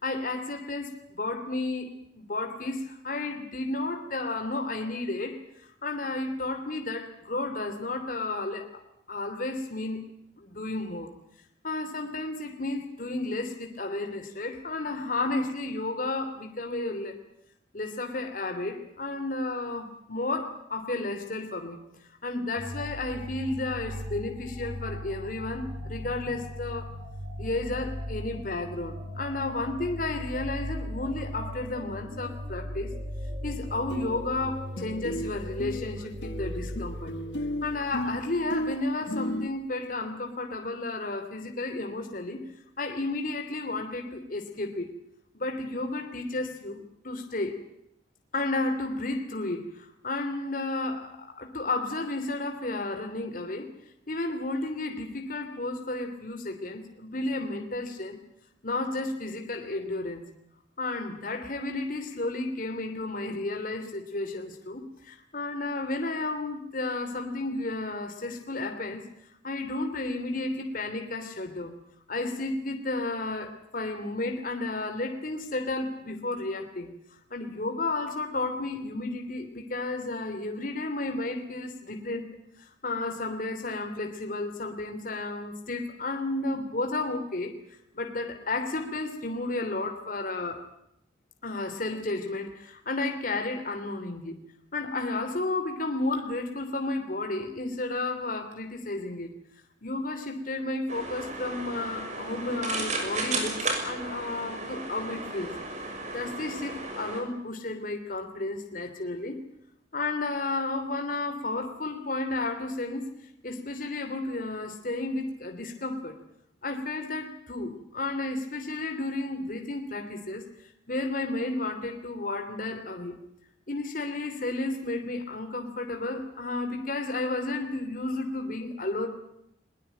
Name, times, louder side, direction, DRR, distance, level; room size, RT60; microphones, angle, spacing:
voice 1, 0.0-8.7 9.1-10.1 10.4-11.1 11.6-17.2 17.7-21.8 22.2-26.9 27.4-32.9 33.4-37.1 37.6-42.4 42.8-44.9 45.3-47.6 48.3-53.7 54.1-58.2 58.6-60.2 60.8-69.0 69.4-71.7 72.1-76.9 77.3-87.6 87.9-90.7 91.4-94.4 94.7-99.3 99.8-105.6 106.1-109.4 109.9-113.1 113.4-116.1 116.6-120.4 120.9-123.2 123.7-129.1, left 2 dB, 45° left, 5 dB, 3.0 m, -32 dB
sound 1, 22.6-38.9, equal, 25° right, 7.4 m, -38 dB
sound 2, 33.5-33.6 33.9-34.5 34.8-39.5, equal, 70° left, 1.4 m, -34 dB
sound 3, 100.9-107.2, right 3 dB, 40° right, 6.2 m, -34 dB
22.0 x 21.0 x 9.1 m, 0.77 s
head